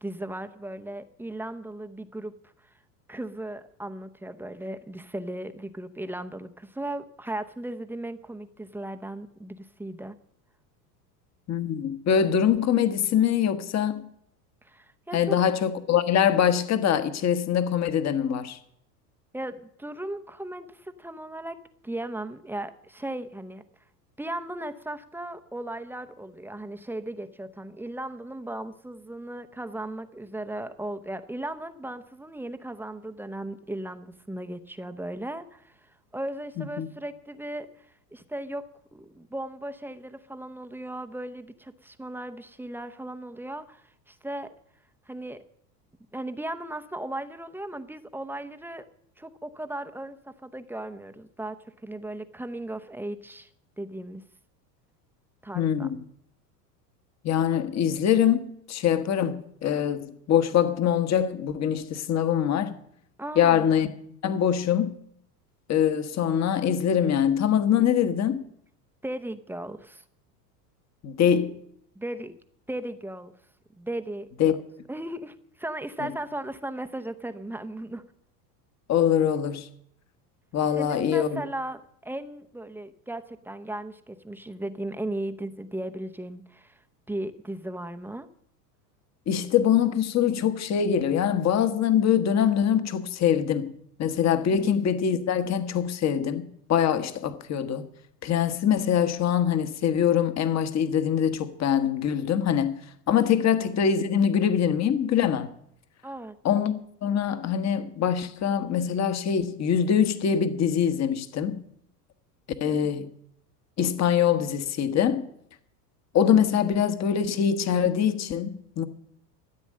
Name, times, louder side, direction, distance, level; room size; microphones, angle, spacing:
voice 1, 0.0-2.3 3.1-10.2 14.6-15.4 19.3-21.6 21.8-23.6 24.2-35.8 36.1-37.9 38.1-43.8 44.1-44.5 45.1-45.4 46.1-48.9 49.2-53.5 53.8-54.2 55.4-55.9 63.2-63.6 69.0-70.0 72.0-72.4 72.7-73.3 73.8-74.6 74.9-78.0 80.8-86.8 87.1-88.3 94.5-94.7 103.4-103.5 106.0-106.4 112.7-112.9, right 1 dB, 5° right, 0.8 m, -36 dB
voice 2, 11.5-14.1 15.1-18.6 36.6-36.9 55.5-56.0 57.2-62.7 63.4-63.9 64.2-64.9 65.7-68.4 71.0-71.6 74.4-74.5 76.0-76.1 78.9-79.7 80.5-81.4 89.3-93.7 94.0-97.9 98.2-102.8 103.1-105.5 106.4-111.6 112.6-113.1 113.8-115.2 116.1-118.8, left 8 dB, 35° left, 1.3 m, -23 dB
14.0 x 8.1 x 7.5 m
hypercardioid pair, 100°, 48 cm